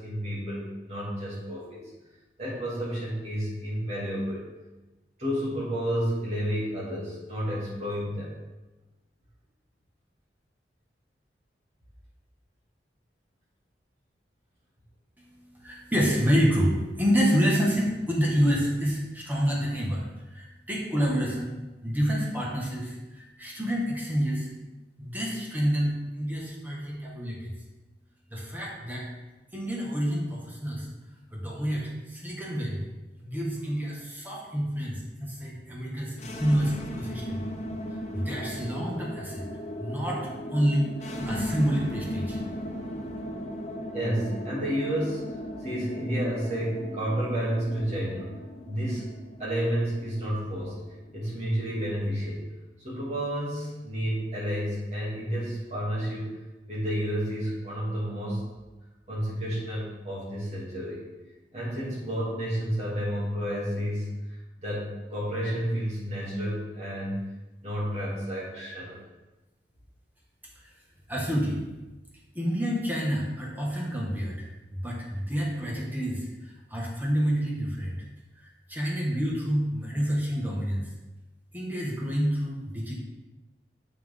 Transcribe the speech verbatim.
in people, not just profits. That perception is invaluable. True superpowers elevate others, not exploit them. Yes, very true. India's relationship with the U S is stronger than ever. Tech collaboration, defense partnerships, student exchanges, this strengthen India's strategic capabilities. The fact that Indian origin professionals dominate Silicon Valley gives India a soft influence inside America's university ecosystem. That's long-term asset, not only a symbolic prestige. Yes, and the U S sees India as a counterbalance to China. This alliance is not forced, it's mutually beneficial. Superpowers need allies, and India's partnership with the U S is one of the most consequential of this century. And since both nations are democracies, the cooperation feels natural and not transactional. Absolutely. India and China are often compared, but their trajectories are fundamentally different. China grew through manufacturing dominance. India is growing through digital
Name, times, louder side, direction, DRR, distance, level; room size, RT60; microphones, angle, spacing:
voice 1, 0.0-1.9 2.4-4.4 5.2-8.3 43.9-48.3 48.6-49.1 49.4-50.8 51.1-52.4 52.8-58.5 59.1-61.0 61.5-67.3 67.6-69.0, equal, 40° right, -7 dB, 2.6 m, -31 dB
voice 2, 15.2-20.1 20.3-24.5 25.0-27.5 28.3-29.0 29.5-30.9 31.3-32.8 33.2-36.1 36.4-37.4 38.1-39.4 39.8-42.4 71.1-71.6 72.3-76.3 76.7-77.9 78.7-80.9 81.5-82.9, equal, 10° right, -4 dB, 1.5 m, -28 dB
sound 1, 36.1-52.2, equal, 40° left, 0.7 m, -37 dB
7.4 x 5.9 x 3.7 m, 1.1 s
head